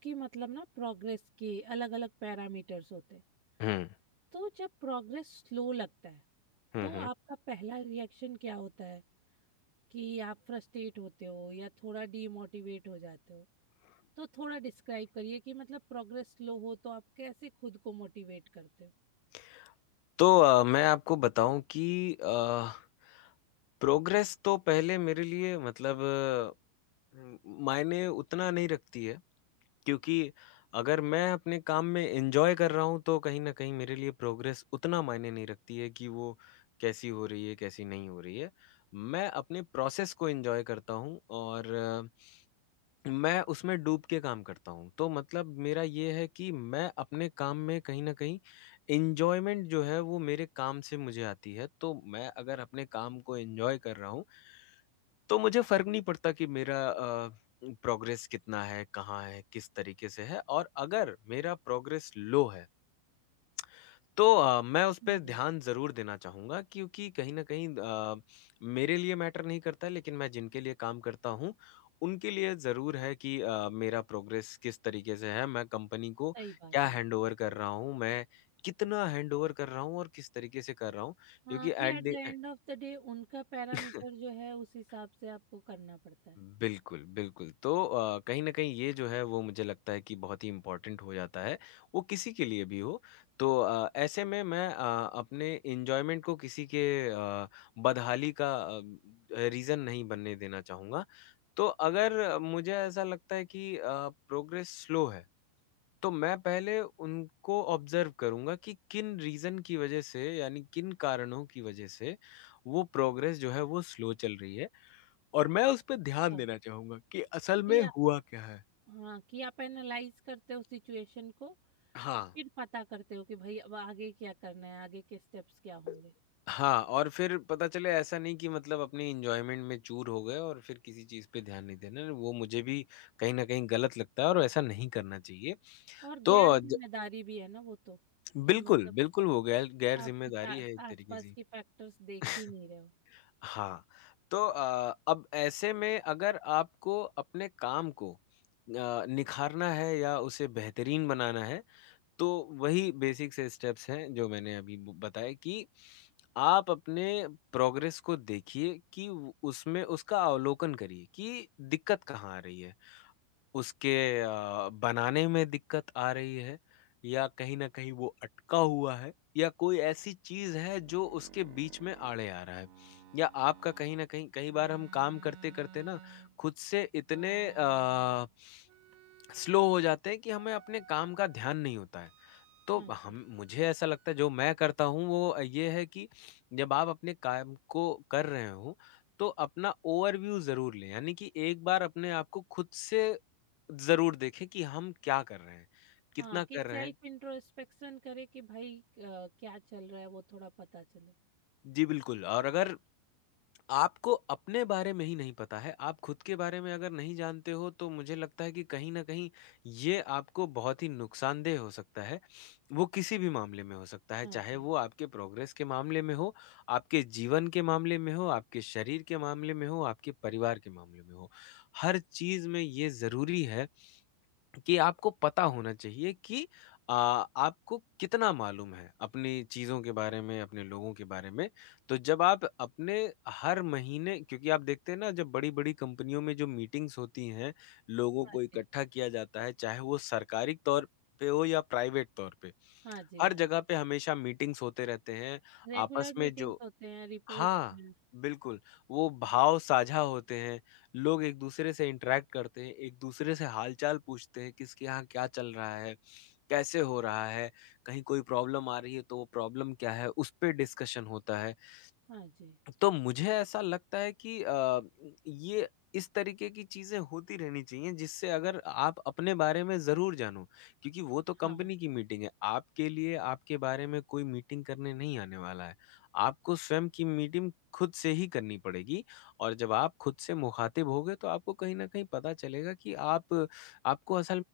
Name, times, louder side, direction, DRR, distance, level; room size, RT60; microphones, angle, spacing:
voice 1, 0.0-3.2 4.3-6.2 6.8-9.0 9.9-13.4 14.2-18.9 65.0-65.4 76.3-77.0 81.4-86.4 116.3-116.5 117.7-117.9 118.9-121.5 122.3-126.1 136.0-138.0 138.5-138.7 139.9-140.1 140.4-142.9 182.8-182.9 196.2-201.1 214.2-214.7 238.2-238.6 242.8-243.5 245.6-247.9 262.1-262.6 271.4-271.7, right 5 dB, 55° right, 1.6 m, -43 dB
voice 2, 6.7-7.1 19.3-19.7 20.2-23.3 23.8-26.5 27.1-29.2 29.9-38.5 38.9-42.4 43.0-54.7 55.3-57.3 57.6-62.7 63.7-76.3 76.7-78.3 78.6-82.2 83.7-84.0 86.4-105.2 106.0-115.0 115.3-118.6 122.0-122.3 125.9-126.0 126.5-136.7 138.3-140.8 141.1-141.2 142.2-142.4 143.1-148.2 148.7-151.9 152.2-156.1 156.4-163.0 163.5-166.6 167.0-168.1 168.5-178.6 179.3-182.4 182.7-193.2 193.7-195.6 196.2-196.9 201.6-202.8 203.7-204.2 204.5-223.9 224.5-240.9 241.2-242.5 243.2-246.6 247.3-247.7 248.1-250.6 250.9-261.9 262.8-265.7 265.9-284.4, left 19 dB, 90° left, 3.4 m, -33 dB
sound 1, 170.4-174.0 174.5-176.6 177.1-178.4 178.6-179.9 180.3-181.5 182.0-182.9 183.2-184.4, right 10 dB, 90° right, 5.0 m, -55 dB
open air
omnidirectional pair, 5.8 m